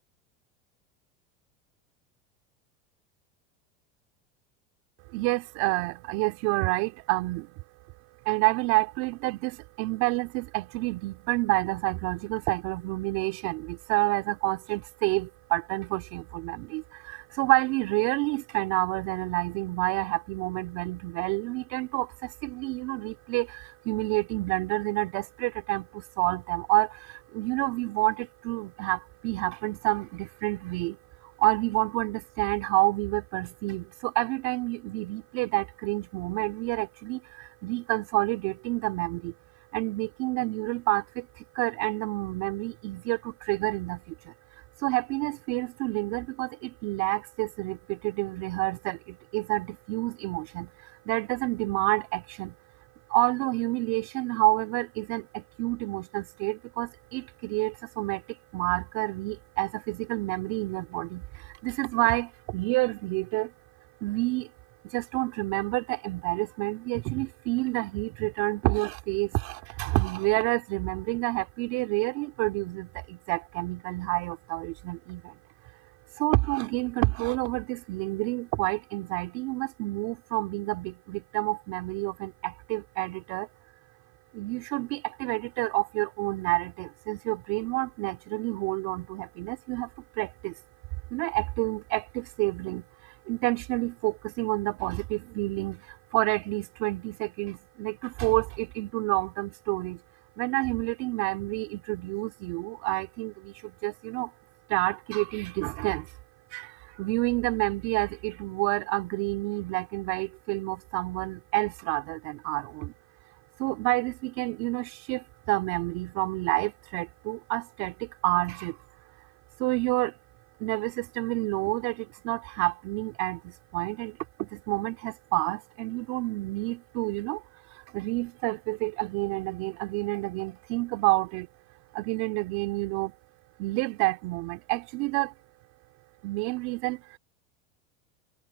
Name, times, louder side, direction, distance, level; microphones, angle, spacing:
voice 1, 5.1-7.6 8.3-31.0 31.2-39.3 39.7-44.3 44.8-50.7 51.1-52.6 53.1-58.2 58.5-63.5 64.0-64.5 64.8-75.4 76.2-83.5 84.3-89.9 90.2-90.5 91.1-100.0 100.4-104.3 104.7-106.1 106.5-112.9 113.6-118.8 119.6-120.1 120.6-127.4 127.7-131.5 131.9-133.1 133.6-135.3 136.2-137.2, right 24 dB, 60° right, 3.8 m, -29 dB
supercardioid pair, 120°, 30 cm